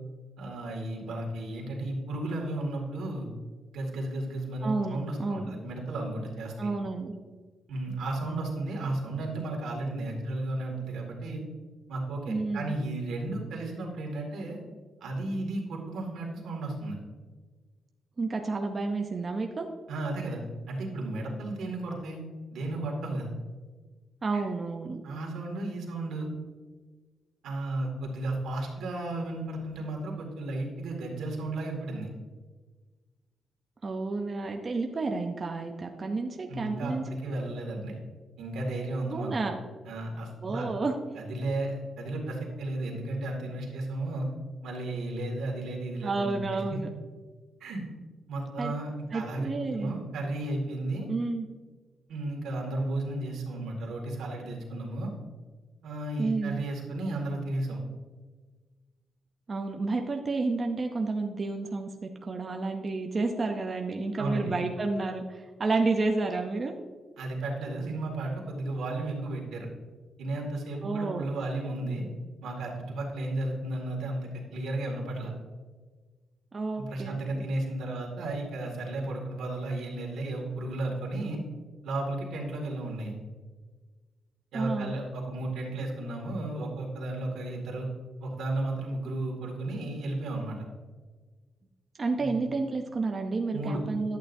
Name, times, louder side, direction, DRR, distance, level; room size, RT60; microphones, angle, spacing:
voice 1, 0.4-3.3 3.7-6.7 7.7-11.4 11.9-14.6 15.0-17.0 19.9-22.2 22.5-23.3 24.3-24.4 25.0-26.3 27.4-32.1 36.5-38.0 38.4-39.3 39.8-40.7 41.1-44.3 44.6-46.8 47.6-47.8 48.3-51.1 52.1-55.1 55.8-57.8 64.2-64.6 67.2-69.7 70.2-72.0 72.4-75.3 76.7-81.4 81.8-83.1 84.5-87.9 88.2-90.6 92.2-92.3 93.5-93.8, right 2 dB, 90° right, 0 dB, 2.1 m, -34 dB
voice 2, 4.6-5.5 6.6-7.1 12.3-12.8 18.2-19.7 24.2-25.0 33.8-37.0 39.1-39.6 40.4-40.9 46.0-46.9 48.6-48.7 49.1-49.9 51.1-51.5 56.2-56.6 59.5-66.7 70.8-71.3 76.5-77.5 84.5-84.9 92.0-94.2, right 3 dB, 30° right, 3 dB, 0.6 m, -30 dB
11.5 x 8.6 x 2.7 m, 1.4 s
cardioid pair, 130°, 0 cm